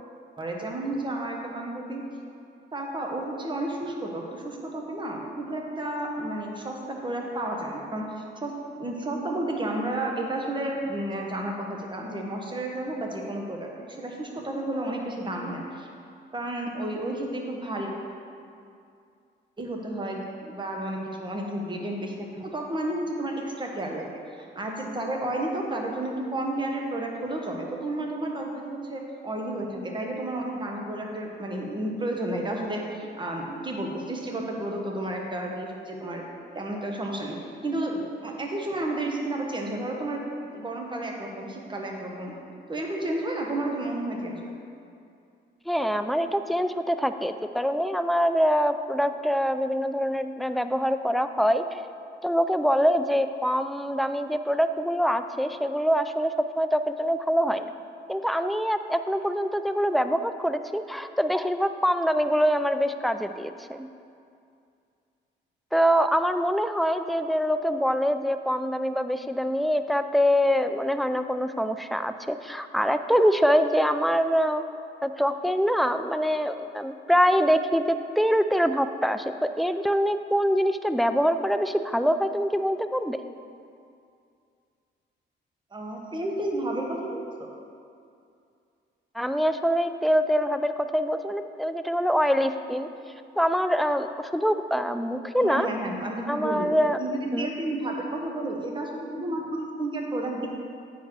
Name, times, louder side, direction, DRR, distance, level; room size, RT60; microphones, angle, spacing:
voice 1, 0.4-2.0 2.7-8.5 8.8-15.9 16.3-17.9 19.6-24.1 24.4-36.2 36.5-37.4 37.6-42.3 42.7-44.4 85.7-87.2 95.4-96.7 97.0-100.5, right 1 dB, 25° right, 0 dB, 1.2 m, -31 dB
voice 2, 45.7-51.8 52.2-57.7 58.1-63.9 65.7-74.6 75.0-83.2 89.2-92.9 93.4-95.7 96.3-97.0 97.3-97.5, equal, ahead, 9 dB, 0.3 m, -24 dB
9.0 x 4.8 x 4.7 m, 2.4 s
cardioid pair, 90°, 20 cm